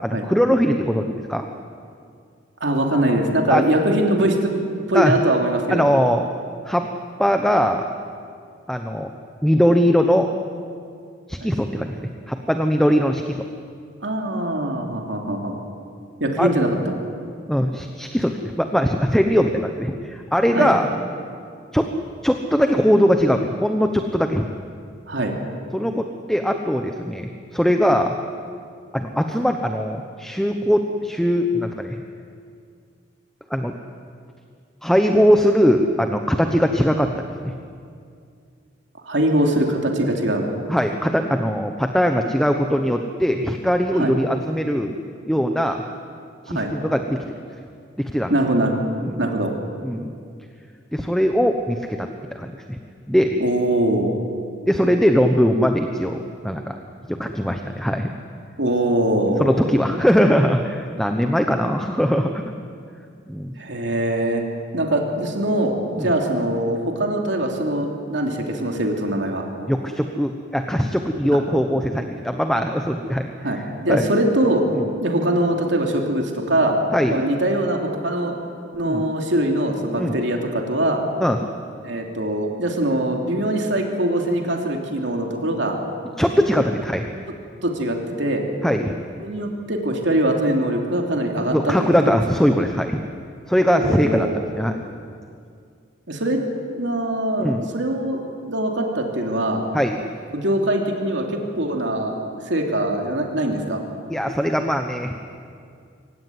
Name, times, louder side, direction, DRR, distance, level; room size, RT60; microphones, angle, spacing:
voice 1, 0.0-1.5 3.5-3.6 4.9-5.1 5.7-6.2 6.7-6.9 7.2-7.8 8.7-9.1 9.4-10.3 11.3-13.4 16.4-16.5 17.5-20.9 21.7-21.9 22.2-24.5 25.7-28.2 28.9-32.0 33.5-33.7 34.8-37.1 37.4-37.5 40.7-45.0 45.3-45.8 46.5-47.3 48.0-48.3 49.0-49.2 49.8-50.1 50.9-52.8 53.1-53.4 54.7-56.8 57.1-58.1 59.4-62.4 63.3-63.5 66.0-66.1 69.7-73.3 73.5-73.6 73.9-74.0 74.7-74.9 76.9-77.2 78.8-79.0 80.0-80.2 81.2-81.4 86.2-87.0 88.6-88.8 91.5-93.0 93.5-94.3 94.5-94.8 97.4-97.6 99.7-100.0 104.1-105.2, equal, ahead, 5 dB, 1.0 m, -20 dB
voice 2, 2.6-4.6 4.9-5.9 11.4-11.5 14.0-15.6 16.2-16.9 20.5-20.7 25.1-25.3 39.0-40.5 43.9-44.1 46.5-46.7 48.3-48.8 49.2-49.5 53.4-54.1 58.6-59.5 63.6-64.4 64.7-69.5 71.3-71.4 73.4-74.7 75.0-76.8 77.1-78.4 78.7-81.0 81.8-85.8 87.6-88.4 89.2-92.1 93.7-94.4 96.1-96.4 96.7-99.6 100.3-102.2 102.4-103.8, right 1 dB, 65° right, 2 dB, 3.0 m, -22 dB
24.5 x 17.5 x 9.4 m, 2.3 s
head